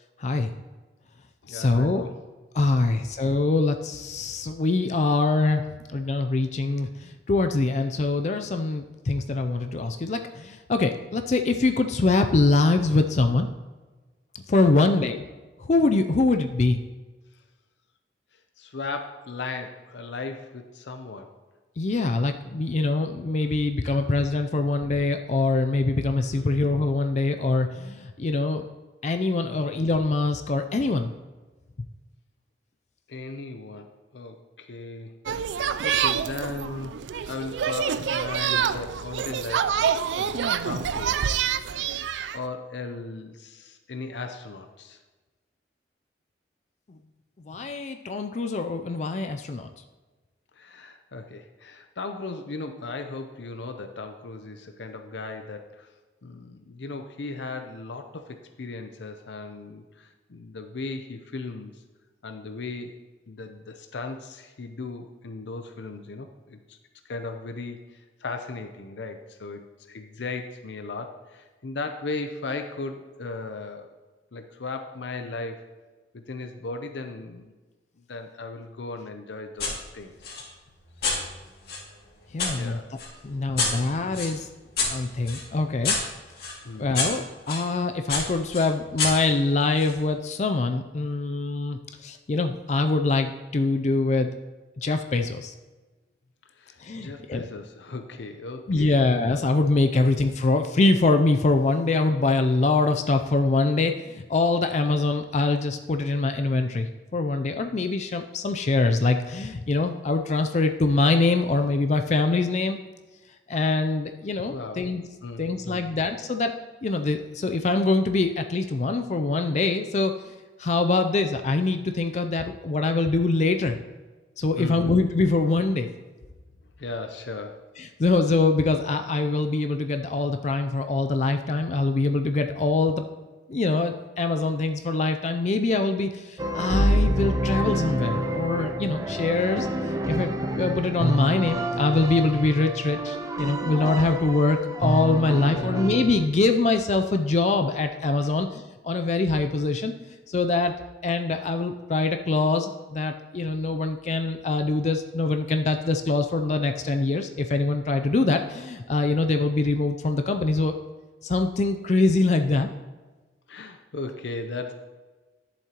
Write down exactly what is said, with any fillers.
Hi. Yeah, hi, bro. So, hi. So let's. We are you know reaching towards the end. So there are some things that I wanted to ask you. Like, okay, let's say if you could swap lives with someone for one day, who would you? Who would it be? Swap life, a life with someone. Yeah, like you know, maybe become a president for one day, or maybe become a superhero for one day, or you know, anyone, or Elon Musk, or anyone. Anyone. Okay. Okay, then I will swap life for one day life with Trump or else any astronauts. Why Tom Cruise, or and why astronauts? Okay. Tom Cruise, you know, I hope you know that Tom Cruise is a kind of guy that, mm, you know, he had lot of experiences and the way he films and the way the, the stunts he do in those films, you know, it's, it's kind of very fascinating, right? So it excites me a lot. In that way, if I could, uh, like swap my life within his body, then, then I will go and enjoy those things. Yeah, Yeah. th- now that is something. Okay. Hmm. Well, uh, if I could swap my life with someone, mm, you know, I would like to do with Jeff Bezos. Jeff Yeah. Bezos. Okay, okay. Yes, I would make everything for, free for me for one day. I would buy a lot of stuff for one day. All the Amazon, I'll just put it in my inventory for one day, or maybe some some shares. Like, you know, I would transfer it to my name or maybe my family's name, and you know, Wow. things Mm, things mm. like that. So that you know, the, so if I'm going to be at least one for one day, so how about this? I need to think of that what I will do later. So if I'm going to be for one day, Yeah, sure. so so because I, I will be able to get all the prime for all the lifetime, I'll be able to get all the you know Amazon things for lifetime. Maybe I will be I will travel somewhere, or you know shares. If I uh, put it on my name, I will be able to be rich rich, you know will not have to work all my life, or maybe give myself a job at Amazon on a very high position, so that, and I will write a clause that you know no one can uh, do this, no one can touch this clause for the next ten years. If anyone try to do that, uh, you know they will be removed from the company. So something crazy like that. Okay, that's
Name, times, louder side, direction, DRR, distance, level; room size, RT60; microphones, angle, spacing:
voice 1, 0.2-0.5 1.5-2.0 2.6-5.6 5.9-13.5 14.5-15.2 15.6-16.8 21.8-28.7 29.0-31.1 47.5-49.7 82.3-82.8 83.2-84.5 84.9-86.0 86.8-94.3 94.8-95.5 96.8-97.4 98.7-112.8 113.5-115.1 115.4-116.5 116.8-120.1 120.6-123.8 124.4-125.9 128.0-133.0 133.5-139.7 140.1-149.9 150.3-150.7 151.0-160.7 161.2-162.7, left 3 dB, 40° left, 7 dB, 0.4 m, -24 dB
voice 2, 1.4-2.1 2.8-3.0 18.6-21.3 23.9-24.0 26.4-26.5 29.4-29.7 33.1-35.2 35.8-37.0 37.3-39.9 40.2-41.3 41.7-45.0 50.5-55.9 56.2-61.8 62.2-62.9 63.3-66.8 67.0-73.9 74.3-75.7 76.1-77.5 78.1-80.3 82.6-83.0 83.5-84.3 86.6-87.0 96.6-99.0 99.9-100.1 114.5-114.9 115.2-116.0 124.6-124.9 126.8-127.7 145.4-145.9 147.7-147.8 148.2-148.4 163.5-164.7, left 3 dB, 80° left, 6 dB, 0.6 m, -37 dB
sound 1, 35.3-42.4, right 8 dB, 80° right, 0.3 m, -27 dB
sound 2, 79.6-79.8 80.2-82.5 83.0-87.7 88.1-90.0, left 4 dB, 55° left, 2.4 m, -30 dB
sound 3, 136.4-146.3, equal, 20° right, 0.5 m, -27 dB
11.0 x 7.2 x 2.9 m, 1.2 s
head